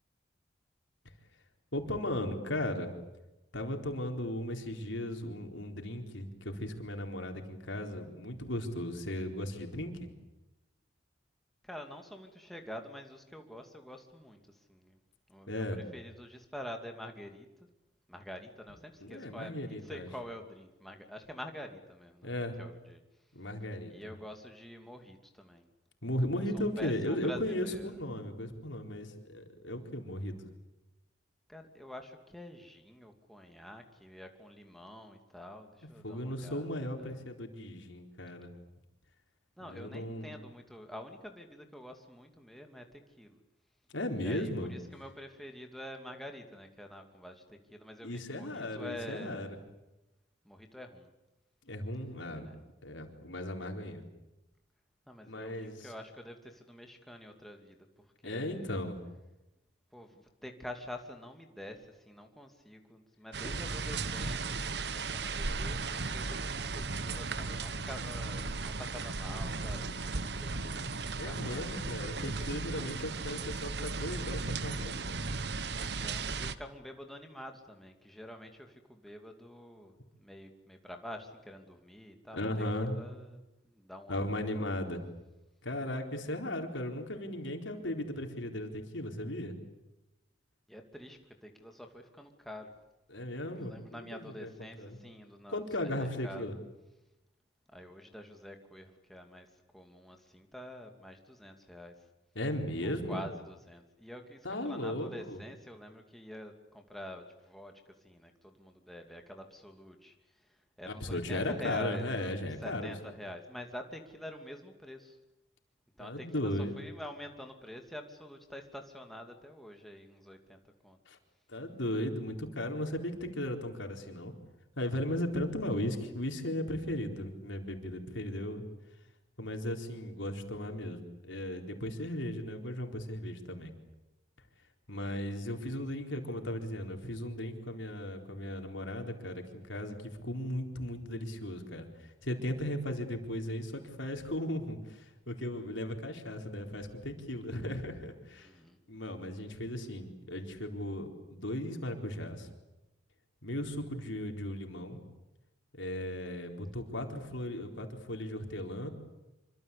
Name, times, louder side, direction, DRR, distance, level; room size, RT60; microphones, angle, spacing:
voice 1, 1.7-2.9 3.5-10.1 15.5-15.8 19.0-20.1 22.2-22.6 23.3-23.9 26.0-30.3 36.0-38.5 39.6-40.3 43.9-44.7 48.0-49.5 51.7-52.5 52.8-54.0 55.3-55.9 58.2-59.0 63.5-63.6 71.2-75.0 82.3-83.0 84.1-85.0 85.6-89.6 93.1-94.5 94.8-95.0 95.5-96.5 102.3-103.2 104.4-105.4 110.9-112.9 116.0-116.7 121.1-121.2 121.5-124.3 124.8-128.7 129.4-133.7 134.9-148.5 148.9-152.5 153.4-155.0 155.7-158.9, left 1 dB, 80° left, 4 dB, 4.2 m, -36 dB
voice 2, 11.6-15.0 15.3-15.6 15.9-17.5 18.1-23.0 23.9-25.7 26.5-28.0 31.5-36.7 37.0-37.2 39.6-43.4 44.2-49.7 50.4-51.1 52.4-52.5 55.1-58.7 59.9-71.8 75.8-82.6 82.9-84.7 90.7-92.7 93.6-96.5 97.7-101.9 102.8-115.2 116.0-116.5 116.8-121.0 148.3-148.8, equal, ahead, 3 dB, 2.7 m, -47 dB
sound 1, 63.3-76.5, right 3 dB, 60° right, 1.1 m, -36 dB
26.0 x 25.0 x 8.6 m, 0.97 s
head